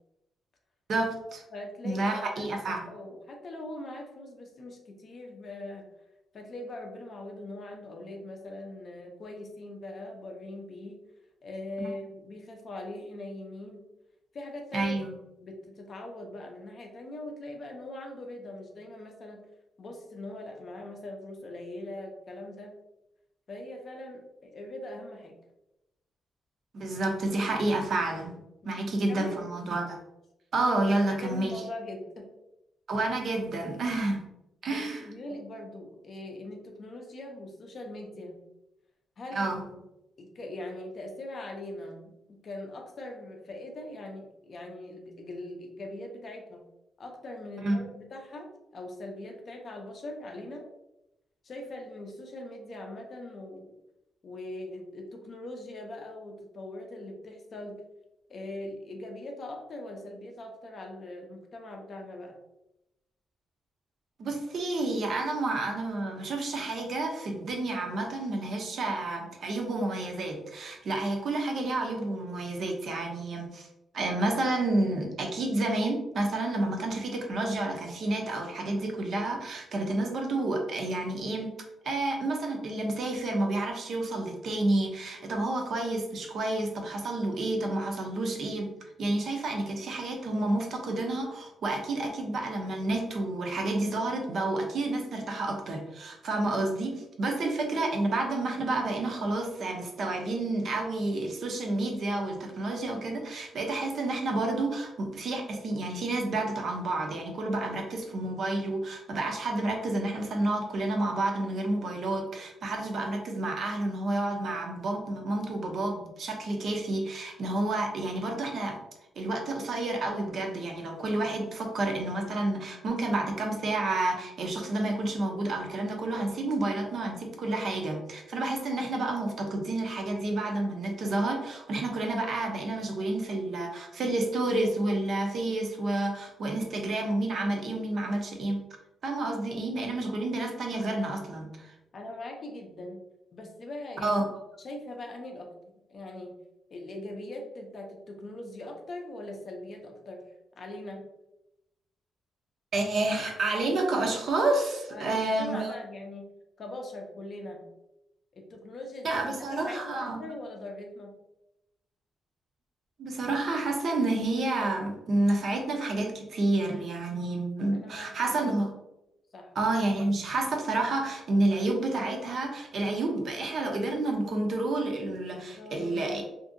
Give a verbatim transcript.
بالضبط، ده فتلاقي بقى حقيقة للأسف فعلًا. آه، حتى لو هو معاه فلوس بس مش كتير ب فتلاقي بقى ربنا معوّده إن هو عنده أولاد مثلًا كويسين بقى بارين بيه، آآ إمم. بيخافوا عليه حنيّنين، في حاجات تانية أيوه. بت تتعوّض بقى من ناحية تانية، وتلاقي بقى إن هو عنده رضا، مش دايمًا مثلًا باصص إن هو لأ معاه مثلًا فلوس قليلة الكلام ده، فهي فعلًا الرضا أهم حاجة. بالضبط، دي حقيقة فعلًا، معاكِ جدًا في نكمّل؟ الموضوع ده. آه، والله يالّا عجبني كمّلي. الموضوع جدًا. وأنا جدًا. طيب قولي لي برضه آآ إن التكنولوجيا والسوشيال ميديا هل آه. ك يعني تأثيرها علينا كان أكتر فائدة؟ يعني يعني الج الج الإيجابيات بتاعتها أكتر من إمم. الضرر بتاعها أو السلبيات بتاعتها على البشر علينا؟ شايفة إن السوشيال ميديا عامةً و والتكنولوجيا بقى والتطورات اللي بتحصل آآ إيجابيتها أكتر والّا سلبيتها أكتر على المجتمع بتاعنا بقى؟ بُصّي، هي أنا ما أنا ما باشوفش حاجة في الدنيا عامةً ما لهاش عيوب ومميزات، لأ هي كل حاجة ليها عيوب ومميزات، يعني آآ مثلًا أكيد زمان مثلًا لمّا ما كانش في تكنولوجيا ولا كان في نت أو الحاجات دي كلّها، كانت الناس برضه يعني إيه، آآ مثلًا اللي مسافر ما بيعرفش يوصل للتاني، طب هو كويس مش كويس، طب حصل له إيه، طب ما حصلوش إيه، يعني شايفة إن كانت في حاجات هُم مفتقدينها، وأكيد، أكيد بقى لمّا النت والحاجات دي ظهرت بقوا أكيد الناس مرتاحة أكتر، فاهمة قصدي؟ بس الفكرة إن بعد أمّا إحنا بقى بقينا خلاص مستوعبين أوي السوشيال ميديا والتكنولوجيا وكده، بقيت أحس إن إحنا برضه في في يعني في ناس بعدت عن بعض، يعني كُلّه بقى مركّز في موبايله، ما بقاش حد مركّز إن إحنا مثلًا نقعد كُلّنا مع بعض من غير موبايلات، ما حدش بقى مركّز مع أهله إن هو يقعد مع بام مامته وباباه بشكل كافي، إن هو يعني برضه إحنا الوقت قصير أوي بجد، يعني لو كل واحد فكّر إنه مثلًا ممكن بعد كام ساعة الشخص ده ما يكونش موجود أو الكلام ده كلّه، هنسيب موبايلاتنا وهنسيب كل حاجة، فأنا باحس إن إحنا بقى مفتقدين الحاجات دي بعد ما النت ظهر، وإن إحنا كلّنا بقى بقينا مشغولين في ال في الstories والفيس و وإنستجرام ومين عمل إيه ومين ما عملش إيه، فاهمة قصدي إيه؟ بقينا مشغولين بناس تانية غيرنا أصلًا. أنا معاكِ جدًا، بس بقى يعني آه. شايفة بقى أنهي الأكتر؟ يعني الإيجابيات بتاعة التكنولوجيا أكتر والّا السلبيات أكتر علينا؟ آآ علينا كأشخاص على المجتمع آمم بقى يعني كبشر كلنا، التكنولوجيا دي لأ نفعتنا بصراحة أكتر والّا ضرتنا؟ بصراحة حاسة إن هي نفعتنا في حاجات كتير، يعني أنا معاكِ حاسة إن برضه، م صح. آه، يعني مش حاسة بصراحة إن العيوب بتاعتها العيوب إحنا لو قدرنا نكنترول ال ال إمم.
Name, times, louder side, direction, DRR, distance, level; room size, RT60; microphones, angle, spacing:
voice 1, 0.9-1.4 1.8-2.9 11.8-11.9 14.7-15.2 26.7-28.4 28.6-30.0 30.5-31.6 32.9-34.2 34.6-35.0 39.3-39.6 47.6-47.8 64.2-73.7 73.9-81.5 81.8-88.7 89.0-118.8 119.2-138.6 139.0-141.7 144.0-144.2 152.7-155.8 159.0-160.3 163.0-168.7 169.6-176.2, right 2 dB, 50° right, 3 dB, 0.5 m, -30 dB
voice 2, 1.5-2.1 2.4-5.9 6.3-11.0 11.4-13.8 14.3-15.0 15.4-19.4 19.8-22.7 23.5-25.4 28.6-29.5 30.8-32.3 34.7-38.4 39.2-39.5 40.2-42.2 42.4-46.6 47.0-50.6 51.4-53.8 54.2-57.8 58.3-62.4 141.9-143.0 143.3-144.2 144.6-145.5 145.9-146.4 146.7-150.2 150.6-151.1 154.9-156.3 156.6-157.6 158.3-161.1 167.7-168.5 169.3-169.5 175.3-176.0, left 1 dB, 40° left, 2 dB, 0.5 m, -41 dB
2.7 x 2.5 x 2.5 m, 0.90 s
cardioid pair, 165°, 0 cm